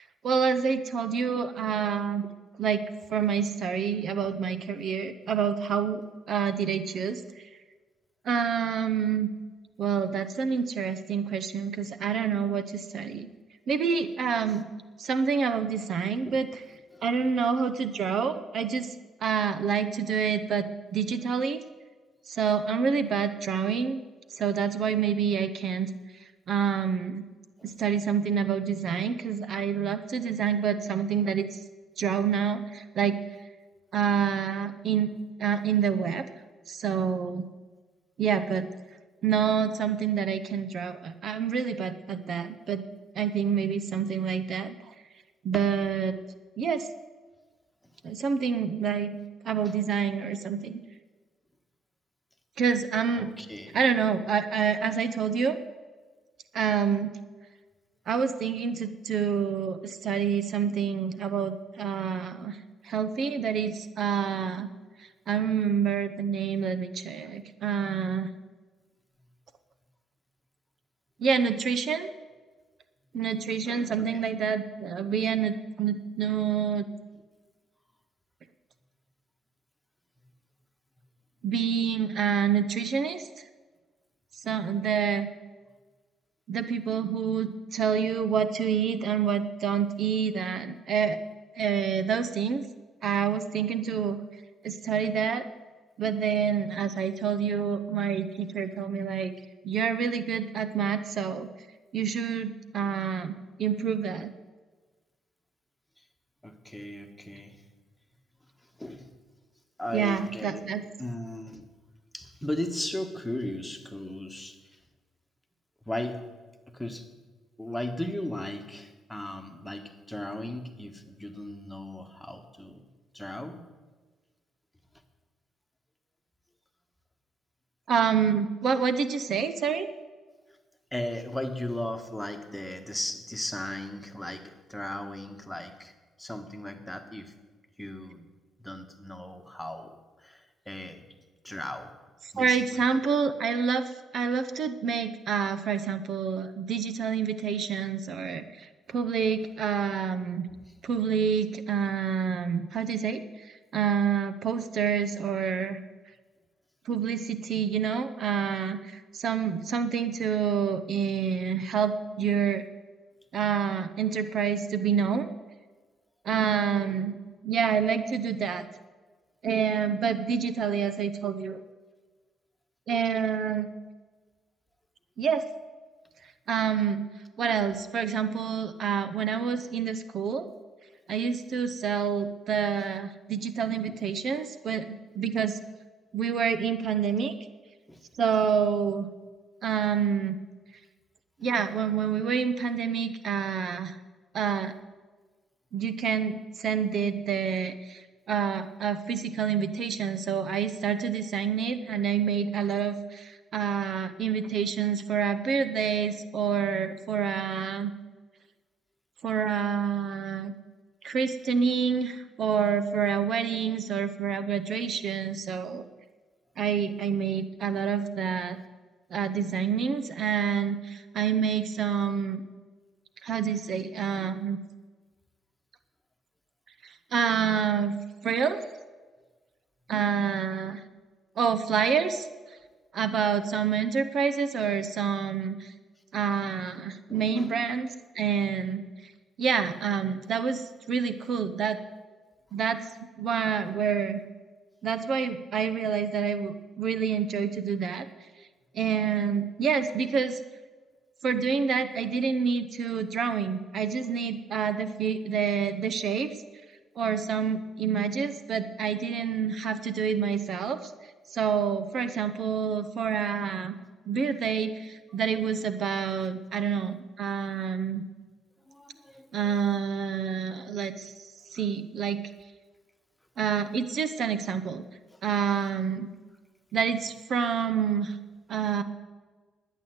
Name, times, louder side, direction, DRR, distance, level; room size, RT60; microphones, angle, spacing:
voice 1, 0.0-2.3 2.6-2.8 3.1-6.0 6.3-7.5 8.2-9.3 9.8-13.3 13.7-14.7 15.0-16.6 17.0-19.0 19.2-21.6 22.3-24.0 24.3-25.9 26.5-27.2 27.6-31.6 32.0-33.2 33.9-35.1 35.4-36.2 36.7-37.5 38.2-38.7 39.2-42.8 43.1-44.9 45.4-46.2 46.6-46.9 48.0-49.2 49.4-50.8 52.6-53.3 53.7-55.6 56.5-57.2 58.1-62.6 62.8-64.7 65.0-68.3 71.2-72.1 73.1-76.8 81.4-83.4 84.4-85.3 86.5-91.2 91.6-92.6 93.0-94.2 94.6-95.4 96.0-99.3 99.6-101.5 101.9-104.3 109.9-110.8 127.9-129.9 142.4-150.5 150.8-155.8 156.9-162.6 163.3-165.3 166.2-167.2 167.4-168.7 169.4-171.6 172.9-173.7 175.2-175.4 176.5-177.1 177.4-180.4 181.1-185.6 186.1-187.3 188.2-189.1 189.6-190.4 191.4-194.0 194.3-194.7 195.7-207.9 209.2-210.5 211.0-215.8 216.6-218.6 219.1-222.4 223.2-224.6 226.8-227.9 228.2-228.6 229.9-230.8 231.4-232.3 232.9-235.7 236.1-237.9 238.1-238.9 239.4-241.8 242.5-242.8 243.2-244.2 244.8-248.1 248.7-250.4 251.2-256.3 257.0-260.9 261.3-263.7 264.1-268.0 269.3-272.3 273.4-274.8 275.2-276.1 276.7-278.2 278.5-278.8, right 7 dB, 60° right, 11 dB, 0.7 m, -28 dB
voice 2, 53.2-53.8 73.7-74.2 106.4-107.6 108.8-109.1 109.8-110.6 111.0-111.7 112.1-114.6 115.9-116.3 116.7-117.1 117.6-122.8 123.1-123.6 130.9-137.3 137.8-138.3 138.6-141.1 141.4-141.9 142.3-142.8 183.9-184.0 187.9-188.0 237.1-237.6 265.1-265.4 268.6-269.6 271.5-271.6 275.1-275.2, left 1 dB, 5° left, 5 dB, 1.5 m, -37 dB
11.0 x 9.0 x 7.9 m, 1.3 s
cardioid pair, 90°, 0 cm